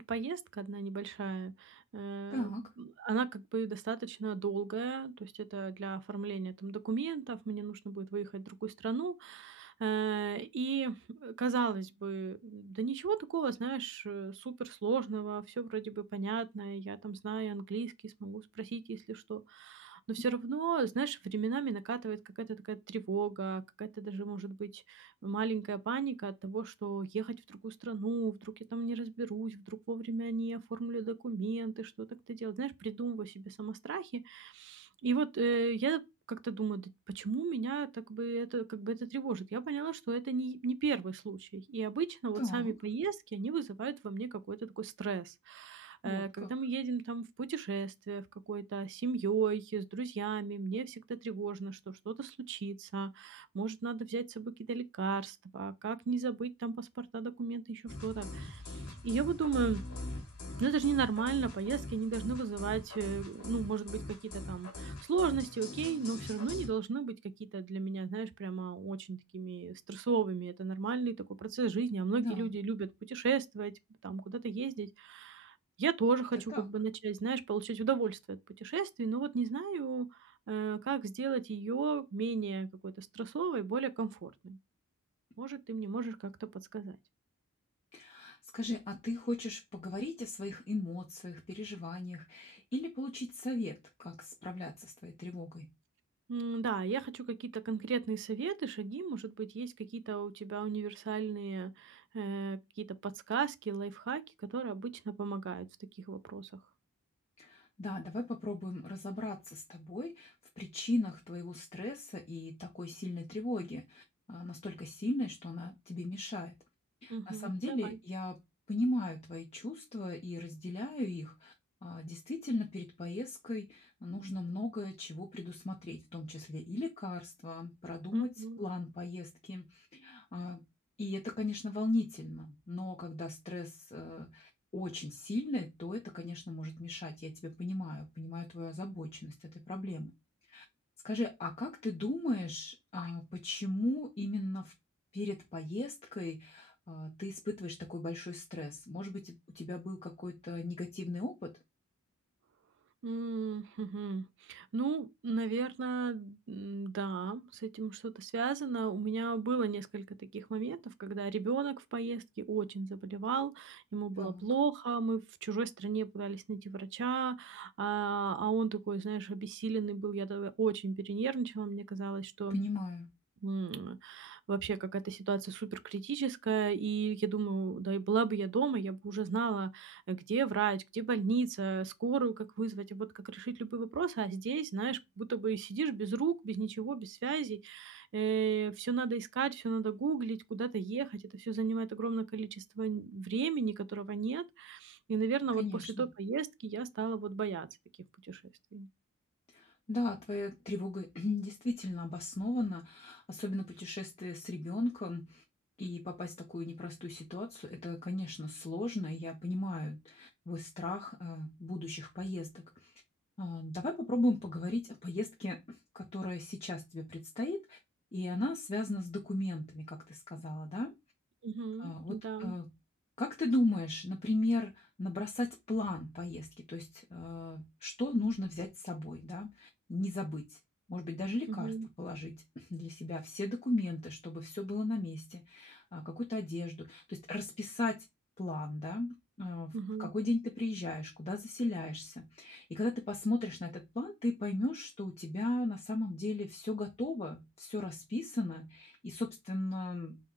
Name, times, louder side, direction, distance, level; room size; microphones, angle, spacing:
voice 1, 0.0-36.0 36.3-36.9 37.1-51.8 52.1-59.8 60.6-67.1 67.5-73.7 74.0-80.1 80.5-84.6 85.4-87.0 96.3-104.2 104.5-105.7 106.1-106.5 117.1-118.0 128.1-128.6 153.0-160.0 160.3-172.6 173.4-197.7 198.3-198.4 198.7-198.9 221.4-222.5 231.5-231.9 239.7-240.1, right 5 dB, 55° right, 0.4 m, -35 dB
voice 2, 2.3-2.6 42.3-42.7 46.0-46.5 72.2-72.5 76.5-76.7 87.9-93.7 94.0-95.7 107.4-114.0 114.3-116.5 117.0-118.4 118.7-121.5 121.8-130.6 131.0-140.1 140.5-140.6 141.0-144.7 145.1-151.5 164.2-164.4 172.5-173.1 195.6-196.1 199.5-205.4 205.8-212.9 213.4-217.8 218.1-220.9 221.8-222.7 223.2-230.6 230.9-231.7 232.0-238.0 238.4-250.2, left 2 dB, 30° left, 0.5 m, -37 dB
sound 1, 57.9-66.7, left 2 dB, 80° left, 1.3 m, -43 dB
3.7 x 2.1 x 4.4 m
head